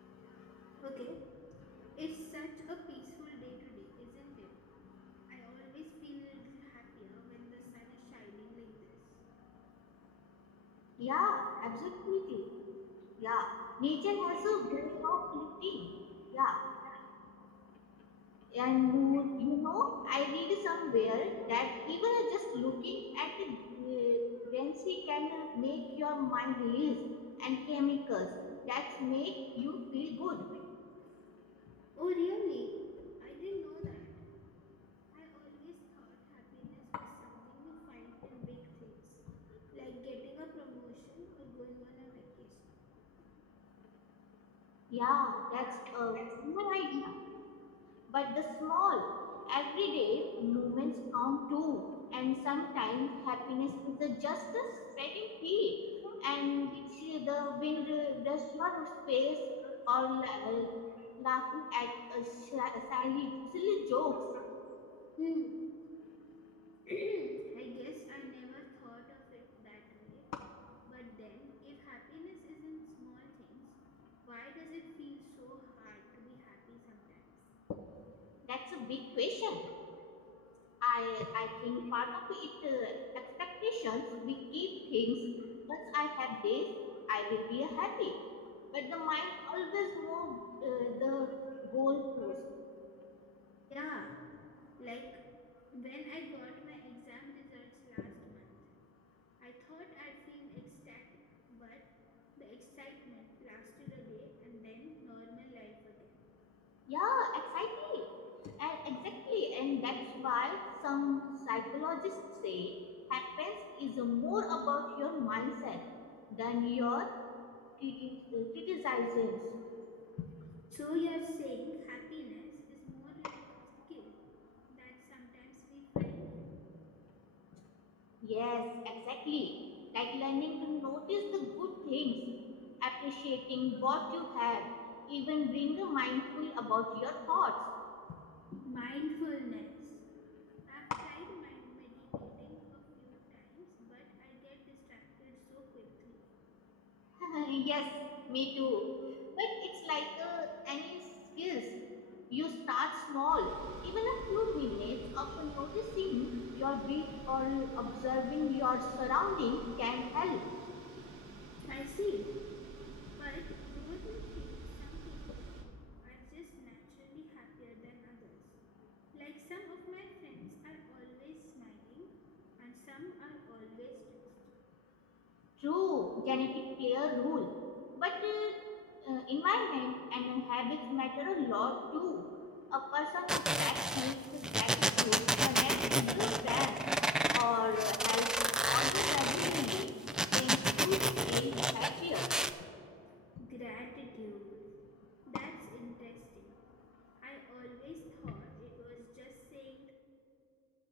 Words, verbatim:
Okay, it's such a peaceful day today, isn't it? I always feel a little happier when the sun is shining like this. Yeah, absolutely. Yeah, nature has a way of lifting. Yeah, and uh, you know, I read somewhere that even just looking at the uh, density can uh, make your mind release and chemicals that make you feel good. Oh, really? I didn't know that. I always thought happiness was something you find in big things, like getting a promotion or going on a vacation. Yeah, that's a good idea. But the small, everyday moments count too. And sometimes happiness is a just a spreading feet, and which the wind uh, does your space or la- uh, laughing at a sh- silly, silly jokes. Hmm. I guess I never thought of it that way. But then, if happiness is in small things, why does it feel so hard to be happy sometimes? That's a big question. I I think part of it uh, expectations we keep things. Once I have this, I will be happy. But the mind always move uh, the goalpost. Yeah, like when I got my exam results last month, I thought I'd feel ecstatic, but the excitement lasted a day and then normal life again. Yeah, exactly. And exactly, and that's why some psychologists say happiness is more about your mindset than your criti- uh, criticisms. So you're saying happiness is more like a skill that sometimes we find. Yes, exactly. Like learning to notice the good things, appreciating what you have, even being mindful about your thoughts. Mindfulness. I've tried mind meditating a few times, but I get distracted so quickly. Yes, me too. But it's like uh, any skills. You start small, even a few minutes of noticing your breath or observing your surrounding can help. I see. But don't you think some people are just naturally happier than others? Like some of my friends are always smiling and some are always stressed. True, genetic play a role, but uh, uh, environment and habits matter a lot too. A person who practices gratitude, connects with the friends, or helps others regularly tends to stay happier. Gratitude. That's interesting. I always thought it was just saying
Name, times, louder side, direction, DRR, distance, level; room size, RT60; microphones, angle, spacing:
voice 1, 0.8-1.3 2.0-4.5 5.3-9.0 11.6-11.7 14.3-15.2 16.2-16.3 16.8-17.0 19.1-19.3 21.4-21.5 22.5-22.6 23.1-23.2 24.4-24.5 30.5-30.6 32.0-32.8 33.2-34.1 35.1-39.1 39.7-42.6 45.5-45.8 46.1-46.4 50.5-50.7 56.0-56.2 57.8-58.0 59.6-59.8 61.0-61.1 64.1-64.4 65.2-65.6 66.9-70.3 70.9-73.7 74.2-77.2 79.0-79.1 81.7-81.9 83.2-83.3 91.5-91.7 92.2-92.3 93.7-94.2 94.8-95.2 95.7-98.5 99.4-101.2 101.5-101.8 102.4-106.2 117.2-117.3 120.7-123.4 123.9-124.2 124.7-126.3 138.5-139.8 140.7-146.2 149.0-149.1 160.9-161.1 161.6-162.3 163.2-165.6 166.0-168.4 169.1-172.1 172.6-174.0 193.4-194.6 195.3-196.5 197.2-199.9, left 2 dB, 20° left, 1 dB, 0.8 m, -47 dB
voice 2, 11.0-12.4 13.2-13.5 13.8-15.9 16.3-16.6 18.5-24.2 24.5-27.0 27.4-28.3 28.6-30.4 44.9-45.7 45.9-46.2 46.4-47.1 48.1-49.0 49.5-51.8 52.1-54.6 55.0-55.7 56.2-59.4 59.9-60.7 61.2-62.3 62.5-64.1 78.5-79.6 80.8-82.9 83.4-85.2 85.7-86.7 87.1-88.2 88.7-91.3 91.7-92.3 106.9-108.1 108.6-110.6 110.8-112.0 112.4-112.7 113.1-115.8 116.4-117.1 117.8-119.4 126.0-126.1 128.2-129.5 129.9-132.1 132.8-134.6 135.1-137.6 147.2-147.9 148.3-148.8 149.4-151.0 151.4-151.6 152.3-153.5 153.8-156.3 156.6-160.4 175.6-176.5 176.8-177.5 178.0-178.5 179.0-182.2 182.7-186.8 187.3-188.3 188.6-189.9 190.3-191.0 191.3-192.3 198.2-198.3, left 6 dB, 60° left, 6 dB, 0.7 m, -35 dB
sound 1, 153.3-165.6, right 2 dB, 80° right, 1.7 m, -49 dB
sound 2, 183.3-187.4 187.7-192.5, right 1 dB, ahead, 0.3 m, -32 dB
11.5 x 9.1 x 3.9 m, 2.8 s
cardioid pair, 90°, 30 cm